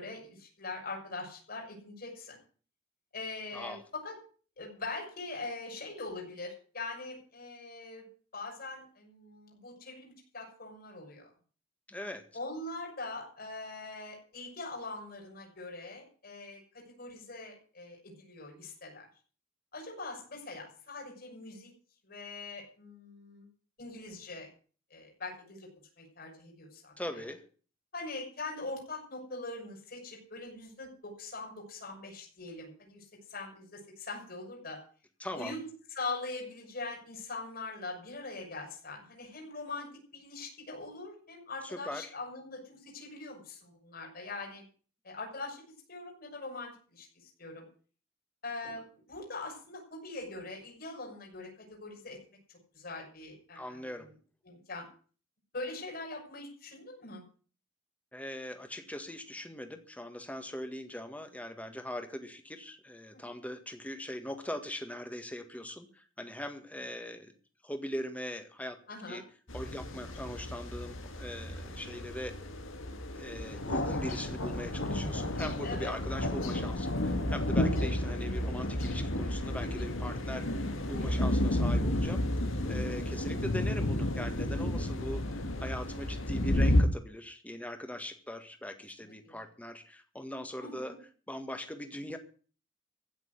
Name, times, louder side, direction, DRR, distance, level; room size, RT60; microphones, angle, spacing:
voice 1, 0.0-2.4 3.1-3.8 4.0-4.1 4.6-8.0 8.3-11.3 12.3-19.1 19.7-21.7 22.0-23.5 23.8-24.5 24.9-25.7 26.0-26.9 27.9-34.8 35.3-44.6 45.0-45.6 45.9-47.7 48.4-48.8 49.1-52.2 52.7-53.8 54.4-54.9 55.5-57.2 63.1-63.4 68.9-69.2 75.6-75.9 89.2-89.4 90.6-90.9, left 3 dB, 50° left, 0 dB, 6.6 m, -42 dB
voice 2, 11.9-12.2 27.0-27.5 35.2-35.5 41.6-42.2 53.6-54.1 58.1-67.3 67.6-68.8 69.1-69.2 69.5-72.4 73.2-82.2 82.7-90.9 91.3-92.2, left 1 dB, 5° left, 7 dB, 1.8 m, -41 dB
sound 1, 69.5-86.8, left 1 dB, 85° left, 2.2 m, -32 dB
15.5 x 6.9 x 9.7 m, 0.42 s
head